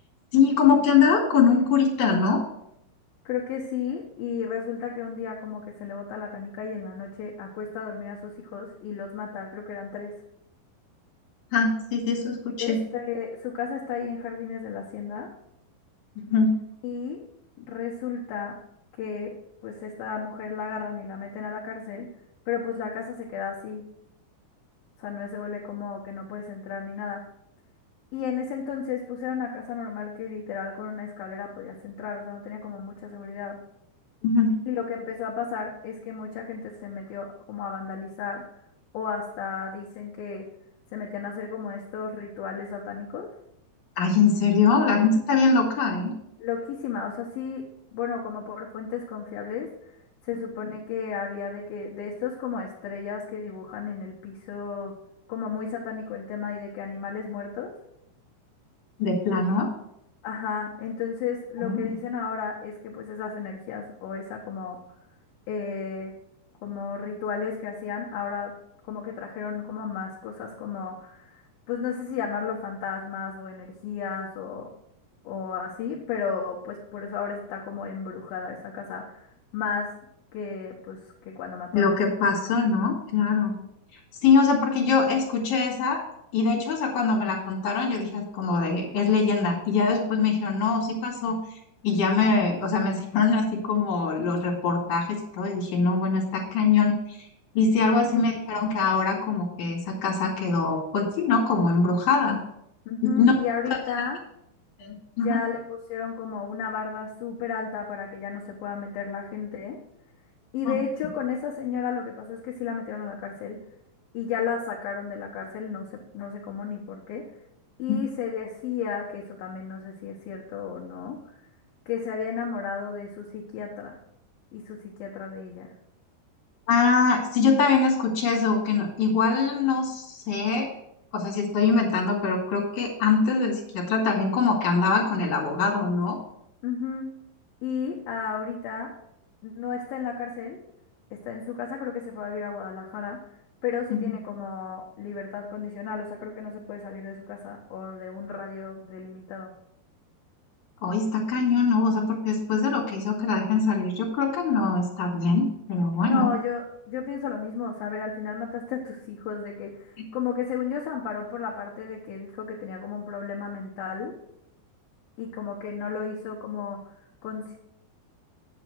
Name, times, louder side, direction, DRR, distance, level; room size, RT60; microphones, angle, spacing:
voice 1, 0.3-2.4 11.5-12.8 16.3-16.6 34.2-34.6 44.0-46.1 59.0-59.7 61.6-62.0 81.7-83.6 84.2-86.0 86.3-91.4 91.8-97.3 97.5-102.4 103.0-103.3 104.8-105.4 110.7-110.8 126.7-130.7 131.1-136.2 143.9-144.1 150.8-156.3, left 5 dB, 50° left, -2 dB, 3.3 m, -23 dB
voice 2, 3.3-10.1 12.6-15.3 16.8-17.2 17.6-18.6 19.0-19.4 19.6-22.1 22.5-23.8 25.0-27.2 28.1-33.6 34.7-38.4 38.9-40.4 40.9-43.3 46.4-47.6 47.9-49.7 50.2-54.9 55.3-57.7 60.2-64.8 65.5-66.1 66.6-68.5 68.9-74.7 75.2-79.2 79.5-79.9 80.3-82.6 97.8-98.2 102.9-104.2 105.2-109.8 110.5-113.6 114.1-117.3 117.8-121.2 121.9-124.0 124.5-125.7 136.6-137.1 137.6-138.9 139.4-140.6 141.1-143.2 143.6-149.5 156.0-164.1 165.2-166.8 167.2-167.5, left 6 dB, 70° left, -1 dB, 2.6 m, -33 dB
8.3 x 8.0 x 4.5 m, 0.77 s
omnidirectional pair, 4.7 m